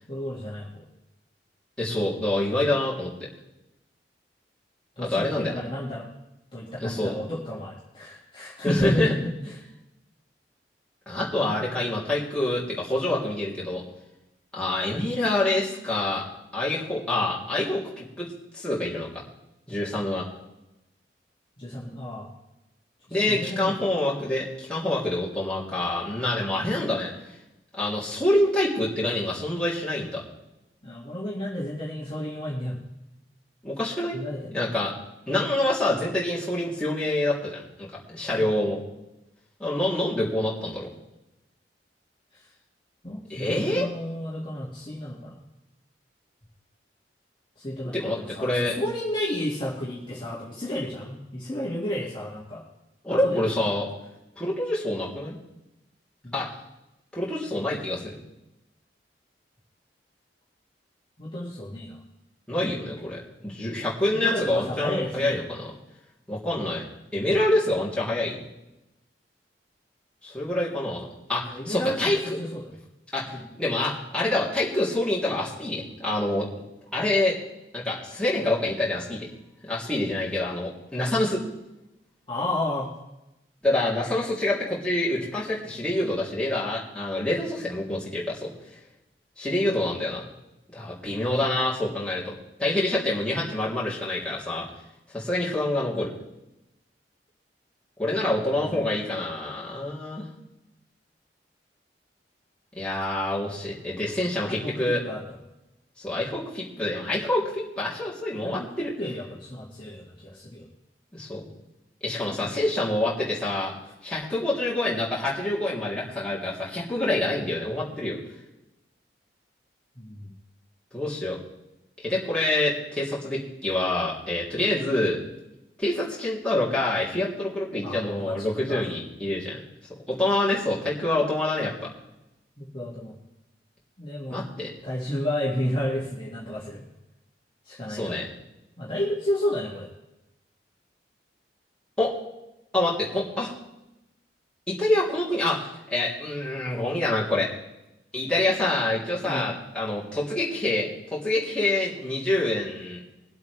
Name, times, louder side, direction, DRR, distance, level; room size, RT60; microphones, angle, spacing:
voice 1, 0.1-0.8 5.0-6.1 6.5-9.6 11.4-11.6 21.6-22.3 23.2-23.9 30.8-32.8 34.1-34.7 38.4-38.6 42.3-42.4 43.0-45.4 47.6-52.6 53.1-53.4 56.2-56.4 61.2-62.0 64.1-65.4 71.4-72.0 72.4-72.6 73.3-73.5 82.3-82.9 98.5-98.8 104.4-105.3 108.4-110.7 112.3-112.5 120.0-120.3 127.8-128.9 132.6-133.2 134.0-134.4 134.8-136.8 137.7-138.2 138.8-139.9 149.2-149.5, left 1 dB, 30° left, -7 dB, 2.2 m, -32 dB
voice 2, 1.8-3.1 5.1-5.6 6.8-7.2 8.6-9.1 11.1-13.8 14.5-16.2 16.5-18.3 18.5-19.2 19.7-20.2 23.1-27.1 27.7-30.2 33.6-34.2 34.5-34.9 35.3-38.8 39.6-40.9 43.3-43.9 47.9-48.7 53.0-53.9 54.4-55.3 56.3-56.5 57.1-58.2 62.5-65.7 66.3-66.8 67.1-68.4 70.2-71.0 71.3-72.2 73.1-76.5 76.9-77.3 77.7-79.3 79.7-81.4 83.6-88.5 89.4-90.2 90.7-92.3 92.6-94.7 95.1-96.1 98.0-100.2 102.8-105.0 106.0-108.9 111.1-111.4 112.0-113.7 114.0-118.2 120.9-121.4 122.0-125.2 125.8-129.6 130.1-131.7 134.3-134.7 137.9-138.3 142.0-142.1 142.7-143.5 144.7-147.5 148.1-153.0, left 1 dB, 5° left, -8 dB, 3.4 m, -26 dB
22.5 x 8.2 x 3.4 m, 0.93 s
head